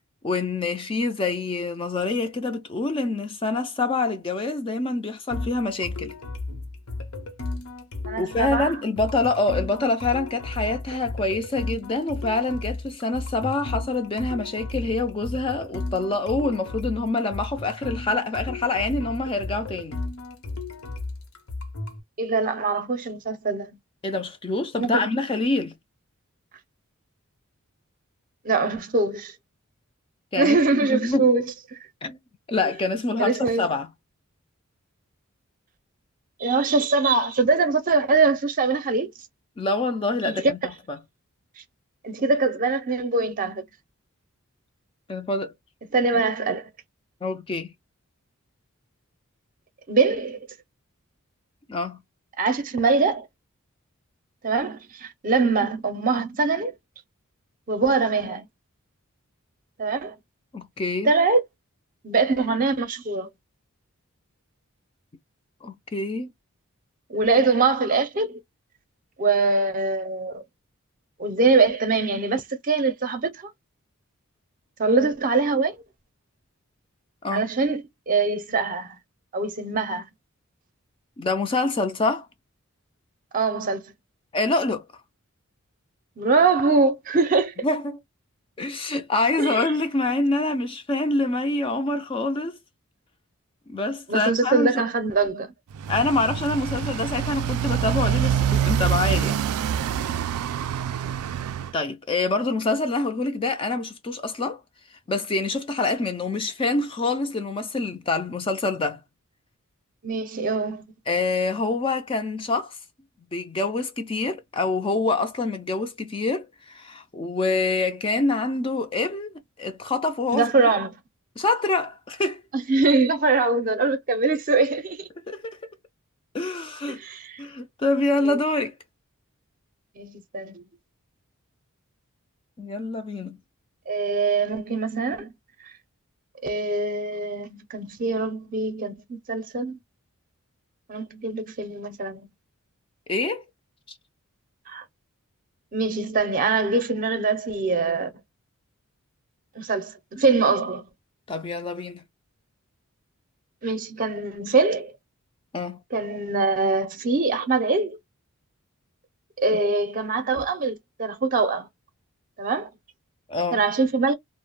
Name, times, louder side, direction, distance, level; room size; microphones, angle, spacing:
voice 1, 0.2-6.1 8.2-20.0 24.0-25.7 30.3-31.3 32.0-32.2 32.5-33.9 39.6-40.6 45.1-45.5 47.2-47.7 51.7-52.0 60.5-61.1 65.6-66.3 77.2-77.4 81.2-82.3 84.3-84.9 87.6-88.0 88.6-92.6 93.7-94.8 95.9-99.5 101.7-104.6 105.1-109.0 111.1-112.8 113.3-119.3 119.6-120.5 121.4-122.4 125.3-125.6 126.3-127.0 127.4-128.7 132.6-133.4 143.1-143.4 151.3-152.0 155.5-155.8 159.5-159.6 163.3-163.6, left 3 dB, 25° left, 0.3 m, -26 dB
sound 1, 5.3-22.0, left 2 dB, 80° left, 0.8 m, -34 dB
voice 2, 8.1-8.8 22.2-23.8 24.8-25.1 28.4-29.3 30.4-31.8 33.2-33.7 36.4-39.1 40.2-40.5 42.0-43.6 45.9-46.7 49.9-50.5 52.4-53.3 54.4-56.7 57.7-58.5 59.8-60.2 61.0-61.4 62.0-63.3 67.1-68.4 69.2-70.4 71.2-73.5 74.8-75.7 77.3-79.0 79.3-80.0 83.3-83.8 86.2-87.5 89.4-89.7 94.1-95.5 110.0-110.9 120.3-121.0 122.5-125.1 126.9-127.4 128.2-128.4 130.0-130.6 133.9-135.3 135.6-135.7 136.4-139.8 140.9-142.2 144.7-144.8 145.7-148.1 149.6-150.8 153.6-154.9 155.9-158.0 159.4-161.7 162.4-162.7 163.5-164.1, right 3 dB, 40° right, 0.5 m, -23 dB
Motorcycle, 95.7-101.7, right 8 dB, 90° right, 0.3 m, -25 dB
2.3 x 2.1 x 3.2 m
head